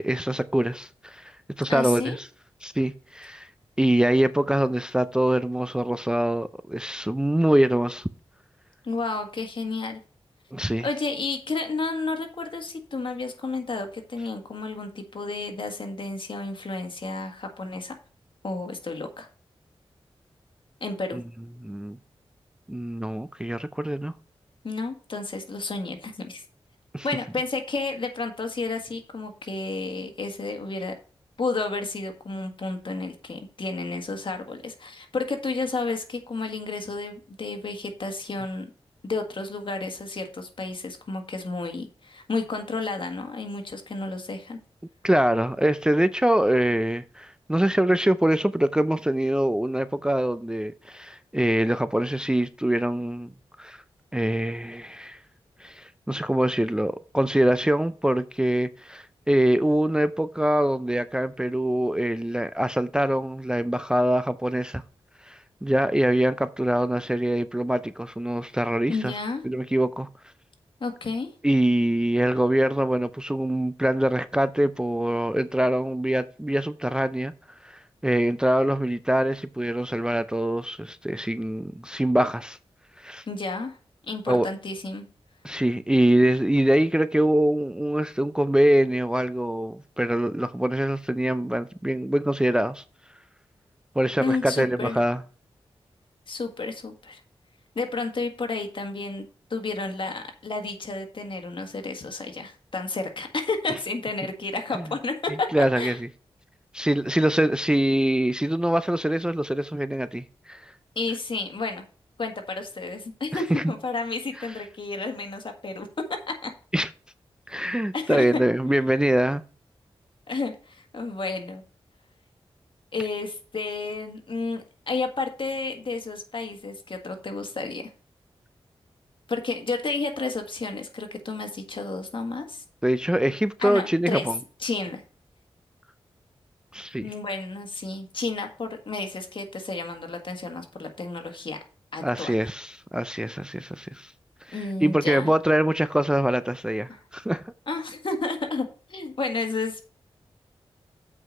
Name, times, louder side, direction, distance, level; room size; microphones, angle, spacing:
voice 1, 0.0-1.3 1.6-2.3 2.6-3.5 3.8-8.1 10.5-10.9 21.1-21.2 21.6-22.0 22.7-24.1 26.9-27.1 45.0-53.3 53.6-53.8 54.1-55.2 55.6-64.8 65.3-69.1 69.4-70.1 71.4-77.3 77.6-82.6 83.0-83.2 84.3-84.5 85.4-92.8 94.0-95.2 105.3-106.1 106.7-110.6 113.5-113.6 116.7-116.9 117.5-119.4 132.8-134.4 136.7-137.1 142.0-144.1 144.5-147.4, right 1 dB, 10° right, 0.4 m, -24 dB
voice 2, 1.7-2.2 8.8-10.0 10.8-17.9 18.4-19.3 20.8-21.2 24.6-26.4 27.0-30.9 31.4-38.7 39.0-44.6 68.9-69.4 70.8-71.3 83.3-83.8 84.1-85.1 94.2-95.0 96.3-97.2 97.8-106.0 111.0-111.8 112.2-116.5 117.9-118.2 120.3-121.6 122.9-127.8 129.3-132.6 133.6-134.3 134.6-135.0 137.0-141.6 141.9-142.4 144.5-145.3 147.7-149.8, left 3 dB, 55° left, 1.7 m, -31 dB
7.9 x 4.9 x 5.3 m
cardioid pair, 70°, 10 cm